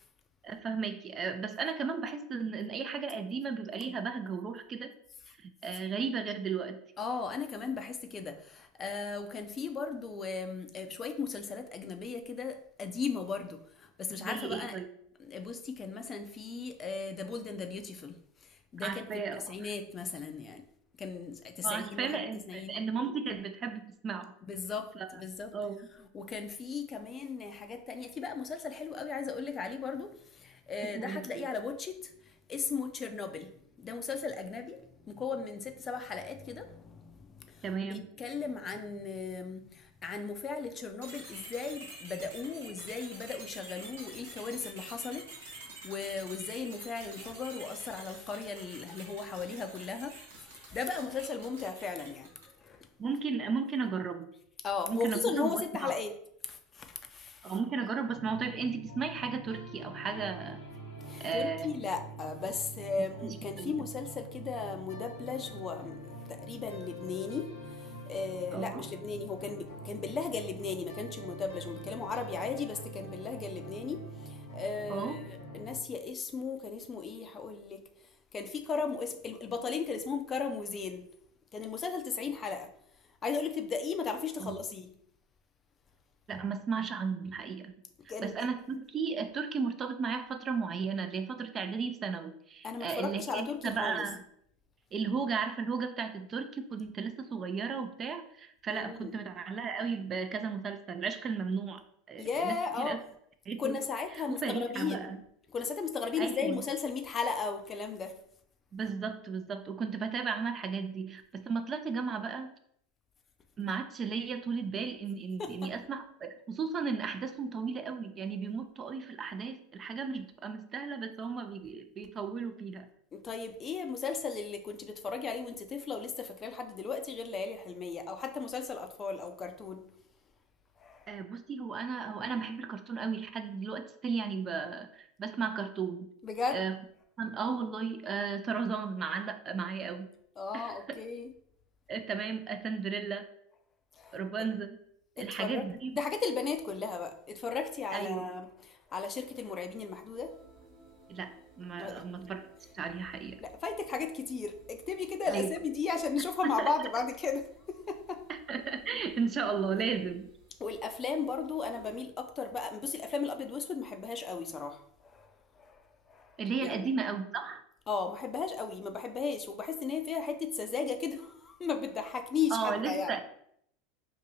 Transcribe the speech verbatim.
فهماكي. آه، بس انا كمان بحس ان ان اي حاجه قديمه بيبقى ليها بهجه وروح كده، آه، غريبه غير دلوقتي. اه انا كمان بحس كده. آه وكان في برضو آم، آه، شوية مسلسلات أجنبية كده قديمة برضو، بس مش زي عارفة ايه بقى. طيب؟ بصي كان مثلا في ذا بولد اند ذا بيوتيفul، ده كان في عارفاه. التسعينات مثلا يعني، كان اه تسعين عارفاه واحد لان وتسعين. لان مامتي كانت بتحب تسمعه. ف بالظبط بالظبط. اه وكان في كمان حاجات تانية، في بقى مسلسل حلو قوي عايزة اقولك عليه برضو. آه، اسمه ده ايه؟ هتلاقيه على واتشيت، اسمه تشيرنوبل. ده مسلسل اجنبي مكون من ست سبع حلقات كده، تمام. بيتكلم عن عن مفاعل تشيرنوبل، ازاي بدأوه وازاي بدأوا يشغلوه وايه الكوارث اللي حصلت، و- وازاي المفاعل انفجر وأثر على القرية اللي هو حواليها كلها. ده بقى مسلسل ممتع فعلا يعني. ممكن ممكن اجربه. اه هو ممكن خصوصا ان اجربه هو ست واسمعه. حلقات. او ممكن اجرب واسمعه. طيب انت بتسمعي حاجه تركي او حاجه؟ تركي آه. لا، بس آم، كان في مسلسل كده مدبلج، هو تقريبا لبناني. آه، لا مش اه لبناني، هو كان ب- كان باللهجة اللبناني، ما كانش مدبلج، هم بيتكلموا عربي عادي بس كان باللهجة اللبناني. آه، اه ناسية اسمه، كان اسمه ايه هقول لك. كان في كرم واسم البطلين كان اسمهم كرم وزين. كان المسلسل تسعين حلقة، عايزة اقول لك تبدأيه ما تعرفيش تخلصيه. لا ما اسمعش عنه الحقيقة. بس كان انا التركي التركي مرتبط معايا بفترة معينة اللي هي فترة اعدادي وثانوي. انا ما آه، اللي اتفرجتش على هي تركي لسه خالص. بقى الهوجة، عارفة الهوجة بتاعت التركي، كنت لسه صغيرة وبتاع. فلا كنت مم. متعلقة قوي بكذا مسلسل، العشق الممنوع، آه، ناس يا كتير قوي اه كنا عرفته. ساعتها وفريحة مستغربين، بقى. كنا ساعتها مستغربين ازاي ايوه المسلسل مية حلقة والكلام ده. بالظبط بالظبط، وكنت بتابع انا الحاجات دي. بس لما طلعت جامعة بقى ما عادش ليا طولة بال إن إن إني أسمع، خصوصا إن أحداثهم طويلة قوي، يعني بيمطوا قوي في الأحداث، الحاجة مش بتبقى مستاهلة بس هما بي... بيطولوا فيها. طيب ايه المسلسل اللي كنت بتتفرجي عليه وانت طفلة ولسه فاكراه لحد دلوقتي غير ليالي الحلمية، او حتى مسلسل اطفال او كرتون؟ آه بصي، هو أنا هو أنا بحب الكرتون قوي لحد دلوقتي ستيل، يعني ب... بسمع كرتون. بجد؟ آه خصوصاً- اه والله، آه طرزان معلق معايا قوي. اه اوكي. آه تمام، آه سندريلا، رابنزل، الحاجات اتفرجت، دي. ده حاجات البنات كلها بقى. اتفرجتي على أيوه. على شركة المرعبين المحدودة؟ لا ما ما اتفرجتش عليها حقيقة. لا فايتك حاجات كتير، اكتبي كده الاسامي أيوه. دي عشان نشوفها مع بعض بعد كده. إن شاء الله لازم. والافلام برضو انا بميل اكتر بقى، بصي الافلام الابيض واسود ما بحبهاش قوي صراحه. اللي هي يعني القديمة قوي صح؟ اه ما بحبهاش قوي، ما بحبهاش، وبحس ان هي فيها حته سذاجه كده. ما بتضحكنيش اه حتى لسه. يعني.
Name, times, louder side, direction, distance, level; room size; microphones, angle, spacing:
voice 1, 0.4-4.9 5.4-6.8 14.2-14.9 18.8-19.7 21.6-24.3 24.9-25.1 25.5-25.9 30.8-31.5 37.6-38.0 53.0-54.3 54.9-56.0 57.4-60.6 61.2-61.7 63.3-63.9 68.5-68.8 74.9-75.2 84.4-84.6 86.3-87.7 88.2-94.2 94.9-101.8 102.1-103.0 103.5-103.8 104.1-105.2 106.2-106.7 108.7-112.5 113.6-122.9 131.1-136.1 136.5-136.8 137.2-140.1 140.5-141.0 141.9-143.2 144.1-144.8 145.2-145.9 147.9-148.3 151.1-152.4 152.7-153.4 155.3-155.5 156.4-156.7 158.3-160.3 166.4-167.6 172.5-173.2, right 5 dB, 30° right, 0.4 m, -35 dB
voice 2, 7.0-14.8 15.2-18.2 18.7-19.1 19.5-20.6 21.0-22.2 22.5-22.8 24.5-25.5 26.1-32.1 32.5-33.5 33.8-34.8 35.0-45.2 45.6-50.1 50.4-52.3 52.6-52.8 54.6-56.1 56.4-57.5 61.0-77.8 78.3-81.0 81.5-82.7 83.2-84.9 88.1-88.5 92.6-94.0 98.7-99.1 102.2-103.0 103.6-105.2 105.5-108.1 115.4-115.7 123.1-129.8 130.8-131.1 136.2-136.7 140.4-141.3 144.0-144.2 145.2-145.6 145.9-150.3 151.8-152.0 153.4-158.2 160.6-165.3 165.6-165.8 166.1-166.3 166.6-166.9 167.9-173.1, left 5 dB, 30° left, 0.5 m, -36 dB
sound 1, 41.0-52.6, right 2 dB, 85° right, 1.3 m, -48 dB
sound 2, 58.1-75.8, right 1 dB, 85° left, 0.9 m, -45 dB
sound 3, 150.1-162.0, right 3 dB, 55° right, 1.0 m, -59 dB
2.6 x 2.6 x 4.1 m
hypercardioid pair, 105°, 0 cm